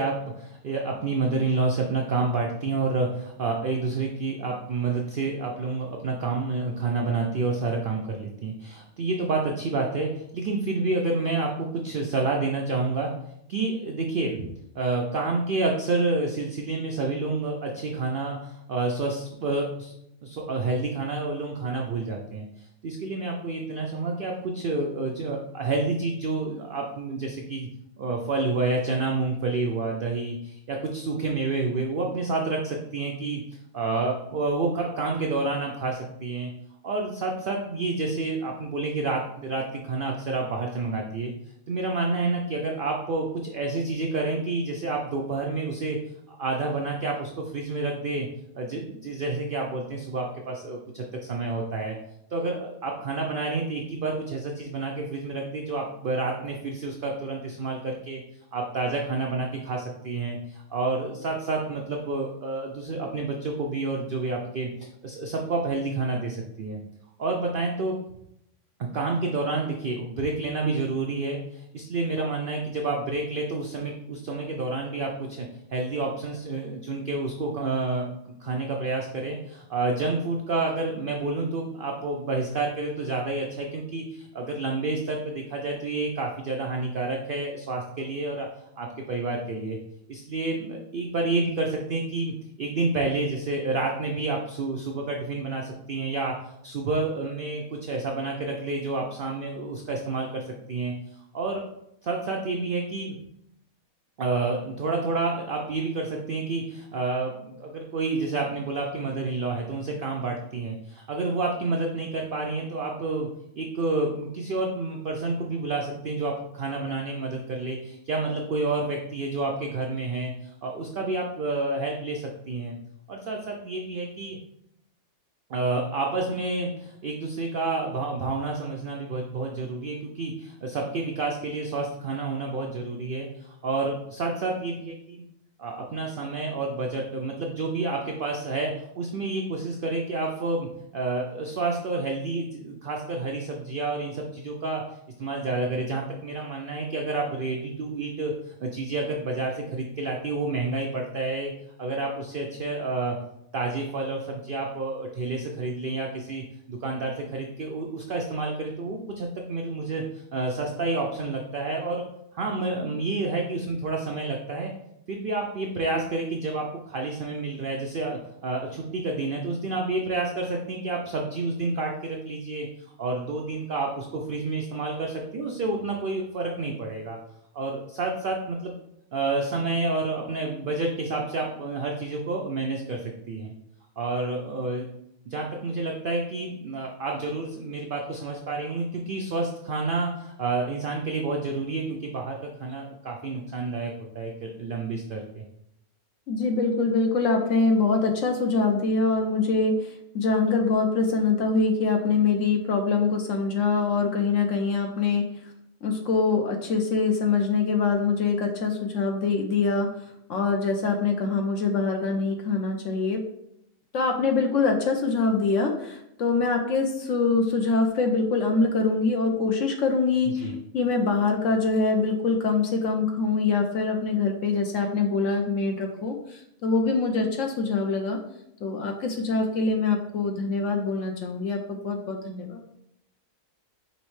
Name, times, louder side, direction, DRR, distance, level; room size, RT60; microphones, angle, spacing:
voice 1, 0.0-13.1 13.5-14.5 14.7-19.9 20.2-22.5 22.8-27.7 28.0-33.4 33.7-36.5 36.8-41.3 41.7-46.0 46.3-48.3 48.6-52.0 52.3-58.2 58.5-64.7 65.0-66.8 67.2-68.0 68.9-78.1 78.4-88.5 88.8-89.8 90.1-100.9 101.3-101.6 102.0-103.1 104.2-113.3 113.6-122.8 123.1-124.4 125.5-135.2 135.6-144.8 145.2-151.5 151.8-153.2 153.5-162.1 162.3-164.7 165.1-172.7 173.0-177.2 177.5-178.7 179.1-183.5 184.0-184.9 185.3-195.4 220.4-220.5, right 3 dB, 65° right, 1 dB, 0.5 m, -29 dB
voice 2, 196.3-205.5 205.8-213.2 213.9-228.2 228.6-232.6, left 4 dB, 65° left, 3 dB, 0.9 m, -24 dB
5.3 x 3.2 x 3.1 m, 0.77 s
omnidirectional pair, 1.5 m